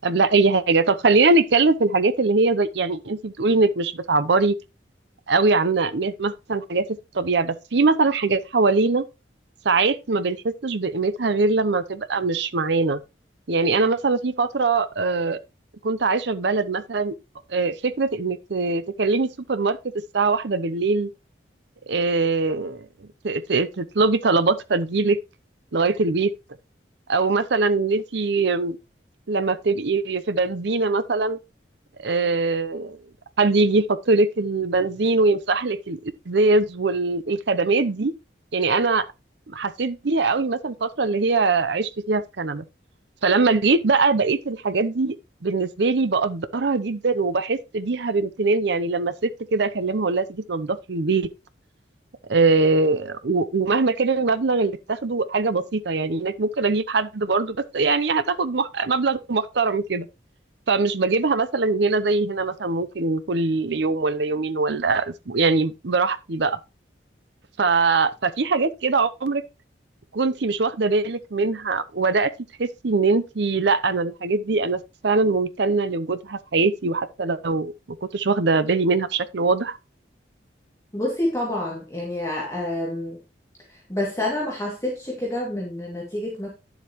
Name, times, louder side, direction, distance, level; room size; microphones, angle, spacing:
voice 1, 0.0-4.6 5.3-6.8 7.1-9.0 9.6-13.0 13.5-15.4 15.8-17.1 17.5-19.8 20.1-21.1 21.9-22.9 23.2-25.2 25.7-26.3 27.1-28.8 29.3-31.4 32.0-33.0 33.4-38.1 38.5-39.1 39.5-42.6 43.2-45.2 45.4-51.3 52.3-60.1 60.7-66.6 67.6-69.4 70.1-72.3 72.6-79.8, right 3 dB, 65° right, 0.7 m, -22 dB
voice 2, 80.9-83.2 83.7-86.5, left 1 dB, 15° left, 2.3 m, -28 dB
10.5 x 7.3 x 3.0 m
head